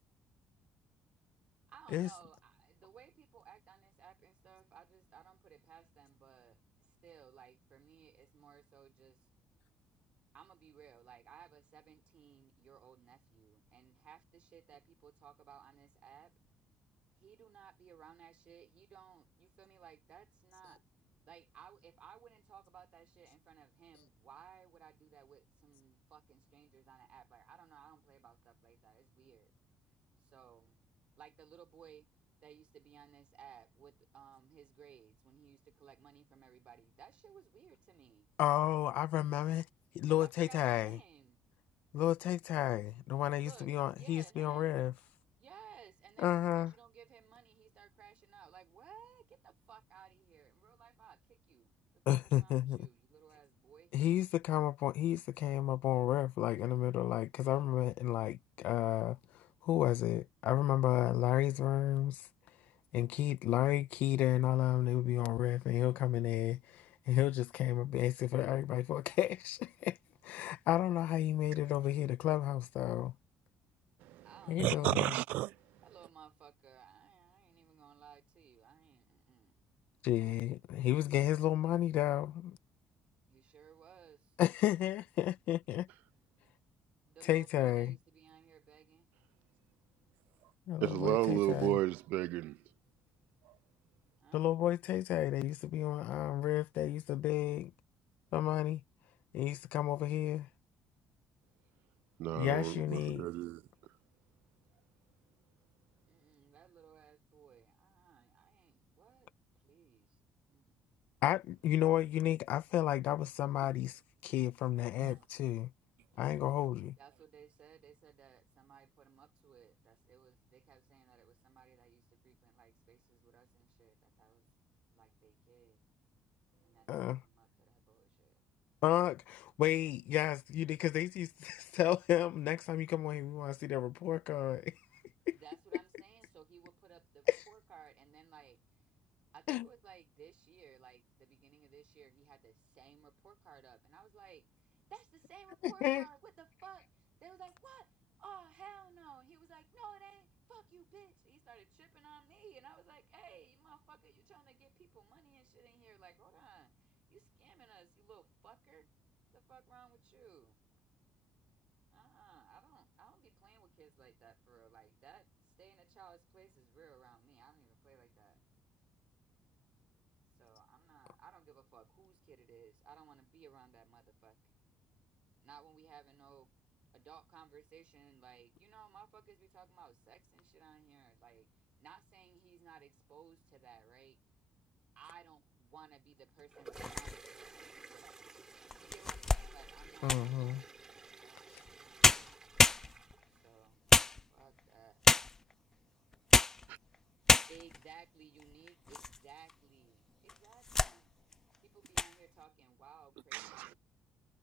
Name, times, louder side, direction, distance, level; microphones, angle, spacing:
voice 1, 1.7-9.3 10.3-16.3 17.2-20.8 21.2-29.5 30.2-30.8 31.2-32.1 32.4-38.3 40.2-41.4 43.4-44.8 45.4-53.9 74.2-75.2 75.8-79.6 80.1-80.4 83.3-84.4 87.1-89.1 91.5-92.0 94.2-94.4 106.1-109.3 109.6-110.2 110.5-110.8 117.0-124.4 124.9-125.8 126.6-128.4 135.3-138.6 139.3-147.9 148.2-158.9 159.3-160.6 161.9-168.4 170.4-174.4 175.4-176.5 176.9-181.5 181.8-184.2 185.0-187.6 187.9-188.2 188.7-192.3 193.3-193.8 194.3-195.0 197.4-201.1 201.6-203.8, right 8 dB, 45° right, 4.8 m, -59 dB
voice 2, 38.4-39.7 39.9-41.0 41.9-44.9 46.2-46.7 52.1-52.9 53.9-59.2 59.6-62.3 62.9-70.0 70.2-73.1 74.5-75.1 80.0-82.6 84.4-85.9 87.2-87.9 90.7-91.8 94.3-97.7 98.3-98.8 99.3-100.5 102.4-103.3 111.2-115.7 116.2-117.0 126.9-127.2 128.8-134.7 135.3-135.4 137.3-137.4 139.5-139.7 145.6-146.0 190.0-190.6, left 14 dB, 75° left, 1.1 m, -32 dB
voice 3, 74.6-75.5 90.8-92.6 102.2-103.6 115.0-115.1 196.7-196.8 203.3-203.7, right 16 dB, 80° right, 0.4 m, -33 dB
sound 1, 186.2-193.7, right 4 dB, 20° right, 6.9 m, -55 dB
sound 2, 186.7-187.5 188.1-188.2 188.7-190.4 191.7-191.8 192.0-193.2 193.9-194.6 195.0-195.5 196.1-196.7 196.9-197.0 197.3-197.8 198.4-199.2 199.5-199.6 200.3-201.0 201.3-201.6 201.9-202.1, left 3 dB, 15° left, 0.3 m, -29 dB
cardioid pair, 155°, 3 cm